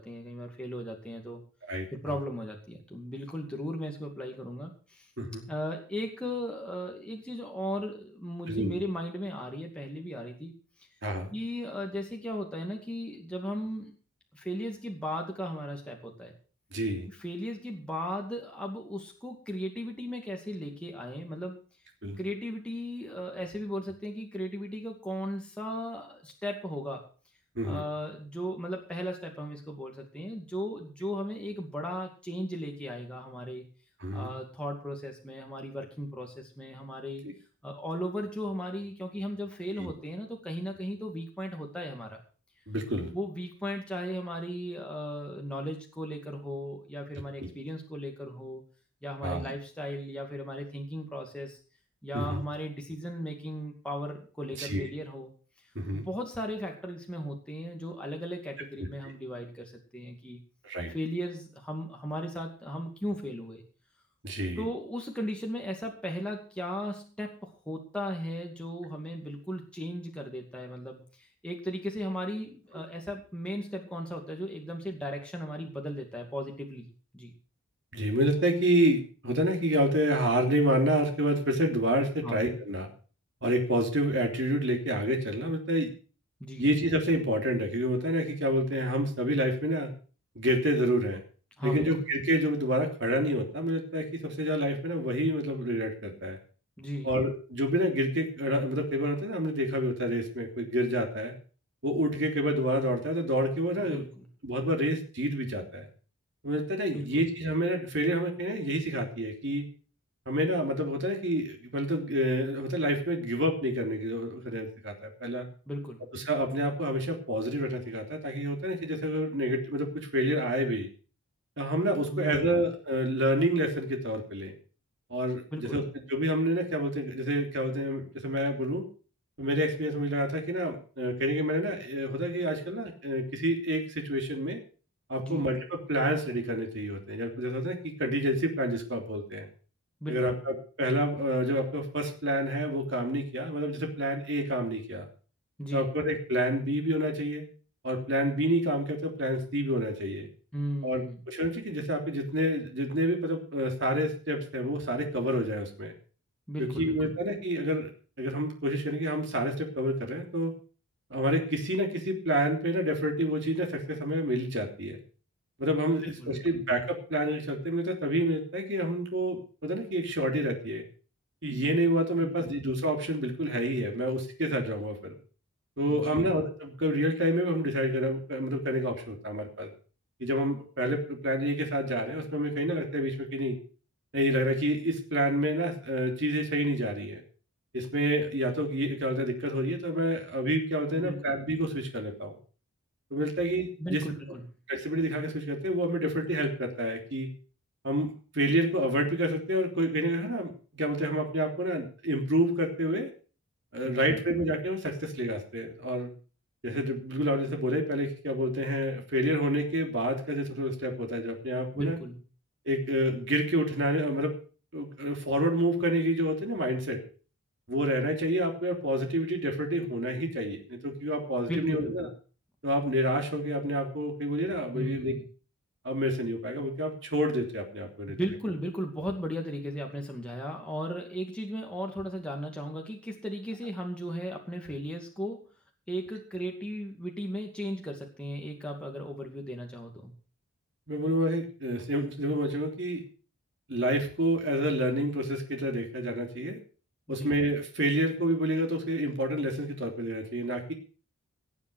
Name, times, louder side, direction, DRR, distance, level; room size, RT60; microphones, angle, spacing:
voice 1, 0.0-1.4 1.9-5.1 5.5-10.6 11.3-13.9 14.3-16.3 17.1-21.6 22.2-27.1 27.6-33.6 34.1-37.2 37.6-42.2 43.1-48.6 49.0-51.6 52.0-55.3 55.9-60.4 60.9-63.6 64.6-77.3 82.2-82.4 86.4-86.7 91.6-92.0 96.8-97.2 103.8-104.3 106.9-107.3 115.7-116.0 122.1-122.7 125.5-125.8 135.2-135.5 140.0-140.4 145.6-145.9 150.5-151.2 156.5-157.2 166.0-166.4 172.2-172.5 175.9-176.3 191.0-191.2 193.8-194.4 203.8-204.2 211.7-212.2 221.5-222.1 224.7-225.3 228.1-235.5 235.9-240.1 247.1-247.4, equal, 5° left, 0 dB, 2.3 m, -36 dB
voice 2, 8.5-8.8 11.0-11.3 16.7-17.1 22.0-22.2 27.5-27.8 34.0-34.3 39.8-39.9 42.7-43.1 49.2-49.5 52.1-52.4 54.6-54.8 55.7-56.1 58.8-58.9 60.6-60.9 64.2-64.6 77.9-82.9 83.4-85.9 86.6-89.9 90.3-91.2 91.6-96.4 97.0-101.3 101.8-104.0 104.4-105.9 106.4-109.6 110.3-115.5 116.1-120.9 121.6-124.5 125.1-125.8 126.1-128.8 129.4-134.6 135.1-139.5 140.1-145.1 145.7-147.4 147.8-150.3 150.8-155.9 156.6-157.9 158.2-160.5 161.1-165.0 165.6-170.8 171.4-175.2 175.8-179.7 180.2-183.5 184.1-187.2 187.7-192.3 193.1-194.0 194.7-197.3 197.8-203.1 203.7-206.1 206.6-212.0 212.7-214.3 214.7-217.0 217.7-222.1 222.6-225.1 225.8-228.2 240.9-243.0 243.7-246.6 247.1-250.7, equal, 55° right, 4 dB, 3.2 m, -29 dB
18.5 x 7.3 x 6.4 m, 0.38 s
head